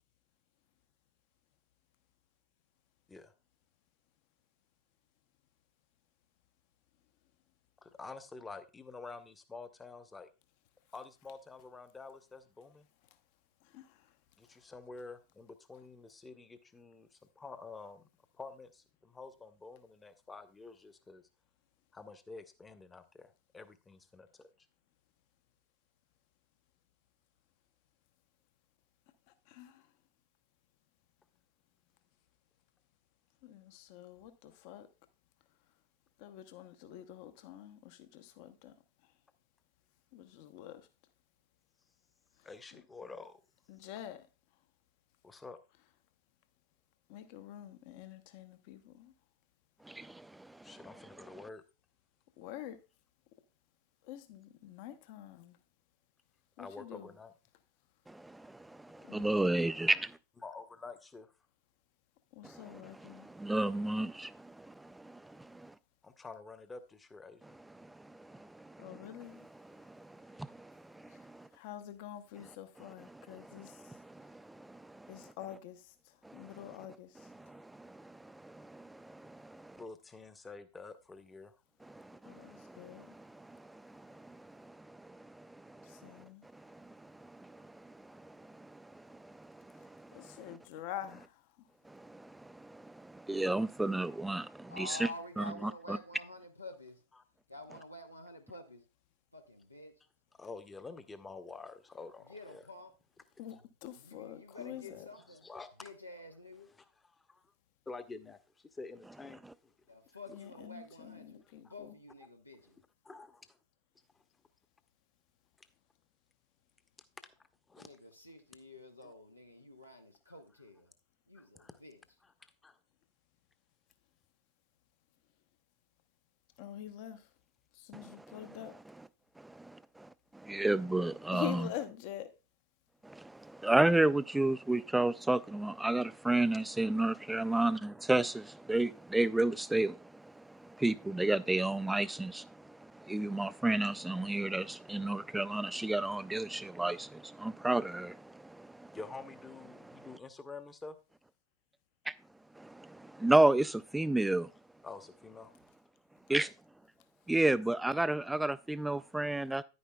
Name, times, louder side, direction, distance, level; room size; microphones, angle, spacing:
voice 1, 7.8-10.3 10.9-12.9 14.4-18.0 18.4-21.2 21.9-24.5 42.4-43.4 45.2-45.6 50.6-51.6 56.6-57.3 60.4-61.3 66.0-67.6 79.8-81.6 97.1-97.2 100.4-102.6 104.5-104.6 105.4-105.9 106.8-107.5 107.9-109.7 111.6-111.7 113.0-113.6 115.6-115.7 117.7-117.9 119.0-119.1 120.3-120.4 121.3-121.8 122.2-122.8 148.9-151.0 154.8-155.5 159.0-159.3, left 4 dB, 15° left, 0.8 m, -49 dB
voice 2, 13.6-14.2 14.4-14.6 29.3-29.9 33.4-34.9 36.2-38.7 39.0-39.1 40.1-40.9 42.4-42.8 43.7-44.3 47.1-49.1 52.4-52.8 54.0-55.6 56.6-57.2 59.0-59.5 62.3-63.3 68.8-69.5 71.0-74.0 75.1-77.3 82.3-83.2 85.8-86.4 89.8-91.7 103.4-105.1 110.3-111.9 126.6-127.3 127.7-128.8 131.3-132.3, left 12 dB, 45° left, 0.8 m, -46 dB
voice 3, 49.9-50.5 58.1-60.1 62.4-62.5 63.3-65.7 68.0-68.9 69.9-71.5 74.1-75.1 76.2-76.3 77.4-79.8 81.9-82.8 83.4-86.1 86.7-87.1 87.4-89.5 89.8-90.1 91.9-95.1 95.4-96.0 129.4-130.1 130.3-131.6 133.0-148.9 152.1-152.2 152.6-154.5 156.3-156.5 157.3-159.6, right 2 dB, 5° right, 0.3 m, -32 dB
voice 4, 94.7-97.0 97.5-98.8 99.3-99.9 102.3-102.9 104.0-105.4 105.8-106.7 109.9-112.8 117.8-120.9 121.3-122.0, left 2 dB, 85° left, 0.9 m, -49 dB
9.9 x 9.5 x 2.3 m
figure-of-eight pair, 90°, 0 cm